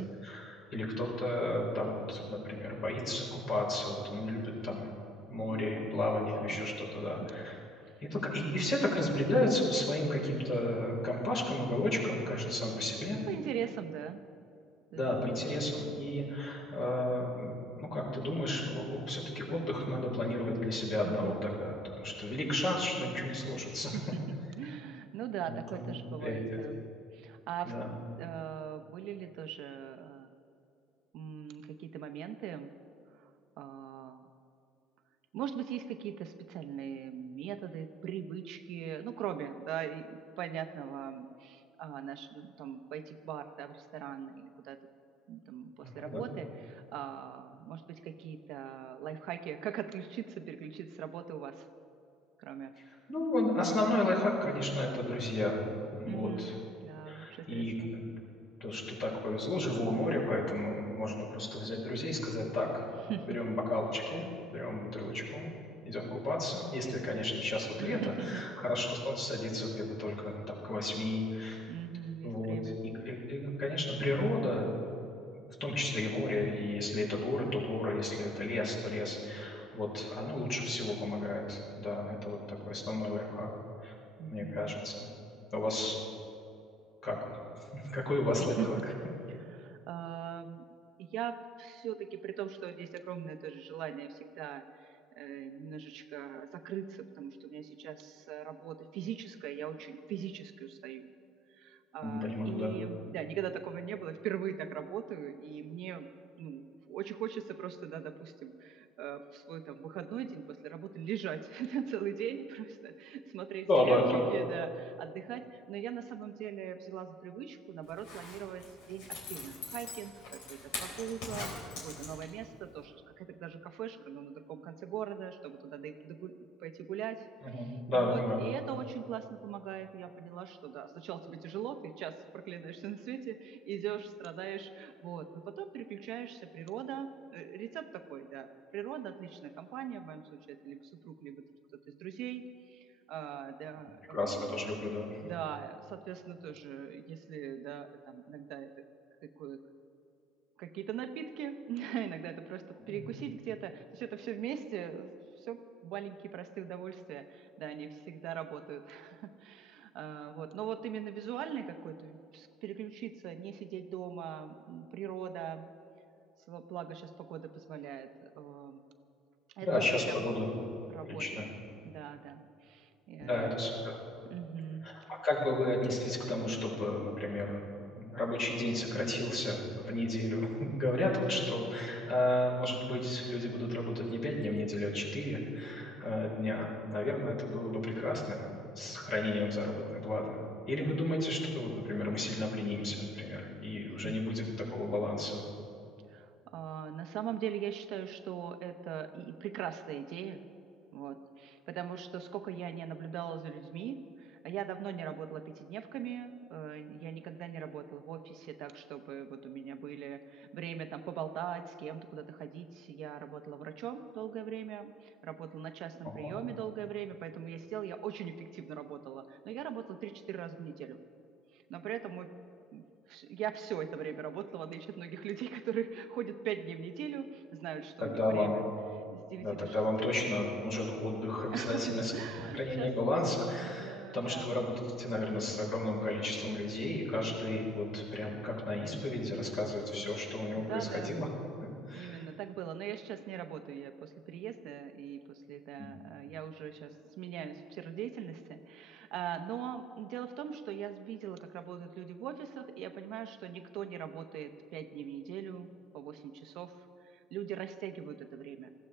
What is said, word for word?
Или кто-то там вот, например, боится купаться, вот он не любит там море, плавание или еще что-то, да. И тока и и все так разбредаются по своим каким-то компашкам, уголочкам, каждый сам по себе. Ну, по интересам, да. Да, по Мгм. интересам. И, а, м, ну, как ты думаешь, о о всё-таки отдых надо планировать для себя одного тогда, потому что велик шанс, что ничего не сложится. Ну да, такое Это тоже бывает, выйдет. да. А в Да. э, были ли тоже, э, м, какие-то моменты, а может быть, есть какие-то специальные методы, привычки, ну, кроме, да, и понятного, а, наш ну, там пойти в бар, да, в ресторан или куда-то, м, там после Ага, да-да. работы. А, может быть, какие-то лайфхаки, как отключиться, переключиться с работы у вас, кроме Ну, н основной лайфхак, конечно, это друзья. Вот. Мгм. Да, лучшее И к средство. м, то, что так повезло, живу у моря, поэтому можно просто взять друзей и сказать: "Так, берем бокалчики, берем бутылочку, идем купаться". Если, конечно, щас вот лето, хорошо, солнце садится где-то только там к восьми. Мгм. Есть Вот. время. И, к и и, конечно, природа, в том числе и море, и если это горы, то горы, если это лес, то лес. Вот оно лучше всего помогает. Да, это вот такой основной лайфхак, мне Мгм. кажется. А у вас как? Какой у вас лайфхак? Ам, я всё-таки, при том, что есть огромное тоже желание всегда, э, немножечко закрыться, потому что у меня сейчас работа физическая, я очень физически устаю. М, А, понимаю, да. и да, никогда такого не было, впервые так работаю, и мне, ну, очень хочется просто, да, допустим, э, в свой там выходной день после работы лежать на целый день, просто смотреть Да, да, это сериальчики, да, отдыхать. Но я на самом деле взяла за привычку, наоборот, планировать день активно: хайкинг, какой-то прогулка, какое-то новое место, тоже какая-то даже кафешка, но на другом конце города, чтобы туда дой догу пойти гулять. Мгм. Да, Вот. понимаю. И это очень классно помогает. Я поняла, что да, сначала тебе тяжело, ты час проклинаешь всё на свете, идешь, страдаешь, вот, но потом переключаешься. Природа, э, рецепт такой, да: природа, отличная компания, в моем случае это либо супруг, либо тут кто-то из друзей. А, да, Прекрасно, я тоже люблю, да. да, соответственно, тоже, если, да, там иногда это какое какие-то напитки, иногда это просто перекусить где-то. То есть это всё вместе, всё маленькие простые удовольствия, да, они всегда работают. А, вот. Но вот именно визуальный какой-то, вс переключиться, не сидеть дома, м, природа, сва благо щас погода позволяет, а, Да, это щас прям погода работает. отличная. Да, да. Да, это Я супер. Мгм. А как бы вы отнеслись к тому, чтобы, например, м, рабочий день сократился в неделю? Говорят вот, что, а, может быть, люди будут работать не пять дней в неделю, а четыре, а, дня. Наверно, это было бы прекрасно с сохранением заработной платы. Или вы думаете, что вот, например, мы сильно обленимся, например, и уже не будет такого баланса? А, на самом деле, я считаю, что это и прекрасная идея, вот. Потому что скока я не наблюдала за людьми, а я давно не работала пятидневками, э, я никогда не работала в офисе так, чтобы вот у меня были время там поболтать, с кем-то куда-то ходить. Я работала врачом долгое время, работала на частном Ого. приеме долгое время, поэтому я сидела, я очень эффективно работала. Но я работала три четыре раза в неделю. Но при этом мой м, вс я всё это время работала, в отличие от многих людей, которые ходят пять дней в неделю, знают, что у них Тогда вам время с да, девяти до тогда вам шести. точно нужен отдых обязательно с сохранение Щас, баланса, да, потому что да. вы работаете, наверно, с огромным количеством людей, и каждый вот прям как на исповеди рассказывает всё, что у него Да-да, происходило. именно так было. Но я сейчас не работаю, я после переезда и после, да, М. а, я уже щас сменяю сферу деятельности. А, но дело в том, что я з видела, как работают люди в офисах, и я понимаю, что никто не работает пять дней в неделю по восемь часов. Люди растягивают это время.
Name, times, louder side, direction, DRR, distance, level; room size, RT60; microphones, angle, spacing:
voice 1, 0.2-4.9 5.3-7.5 8.1-13.2 14.9-24.0 25.4-25.9 26.2-26.4 27.6-27.9 45.8-46.2 53.1-55.6 55.9-56.5 57.1-58.0 58.6-62.9 63.2-65.5 65.8-71.6 72.2-72.5 72.9-74.7 75.6-83.5 83.8-83.9 84.3-85.1 85.5-86.0 87.0-87.4 87.7-88.8 102.0-102.7 113.7-114.0 127.4-128.4 144.1-145.2 152.9-153.0 169.6-170.5 171.2-171.5 173.2-173.9 174.8-177.6 177.9-188.5 188.8-195.4 216.2-216.3 228.0-228.6 229.4-232.1 232.5-234.7 235.0-241.3 241.9-242.2 245.8-245.9, left 1 dB, 40° left, -1 dB, 4.1 m, -33 dB
voice 2, 5.5-6.6 7.1-7.3 8.4-8.7 13.2-14.2 14.9-15.7 21.0-21.4 23.7-24.2 24.6-26.8 27.1-27.8 28.2-30.3 31.1-32.7 33.1-33.3 33.6-34.2 35.3-44.8 45.3-51.7 52.4-52.7 56.1-56.5 56.8-57.7 63.1-63.4 67.8-68.4 71.7-72.8 84.2-84.7 88.6-88.9 89.5-90.6 91.0-101.1 101.5-106.1 106.4-141.4 141.9-144.6 145.2-148.8 149.2-149.6 150.6-155.1 155.4-165.7 166.5-168.8 169.5-170.2 170.9-171.5 171.8-173.6 174.3-174.9 181.3-181.4 194.0-194.1 196.1-200.4 200.9-221.0 221.5-222.3 222.7-228.6 228.9-230.1 231.5-232.9 233.7-234.5 240.1-241.2 241.9-258.7, right 9 dB, 65° right, 9 dB, 0.7 m, -41 dB
Zipper (clothing), 117.9-122.5 122.8-122.9, left 3 dB, 85° left, 3.1 m, -42 dB
20.0 x 15.5 x 3.3 m, 2.5 s
cardioid pair, 145°, 0 cm